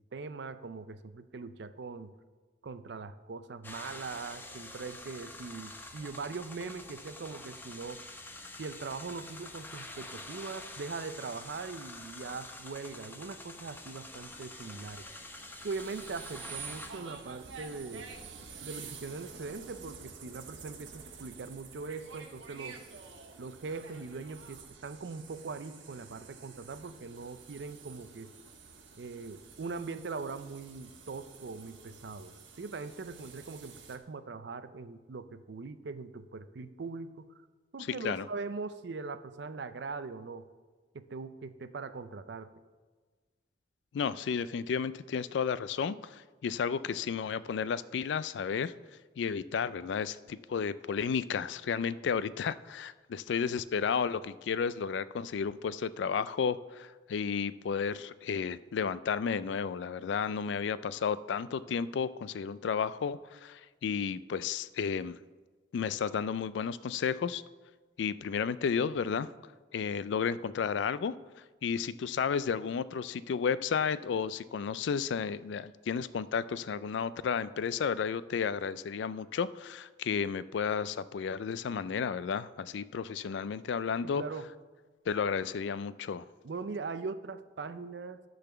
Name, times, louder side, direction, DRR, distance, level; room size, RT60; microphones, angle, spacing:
voice 1, 0.1-2.1 2.6-8.1 8.6-15.1 15.6-18.1 18.6-22.8 23.4-28.3 29.0-37.3 37.7-40.5 40.9-42.5 84.0-84.5 86.4-88.2, right 4 dB, 65° right, 12 dB, 0.5 m, -41 dB
sound 1, 3.6-16.9, left 2 dB, 10° left, 0.7 m, -47 dB
sound 2, 14.1-34.0, right 5 dB, 85° right, 1.1 m, -49 dB
voice 2, 43.9-48.7 49.2-65.2 65.7-67.4 68.0-69.3 69.7-71.1 71.6-84.2 85.1-86.2, left 6 dB, 70° left, 16 dB, 0.3 m, -32 dB
12.0 x 4.0 x 6.8 m, 1.4 s
head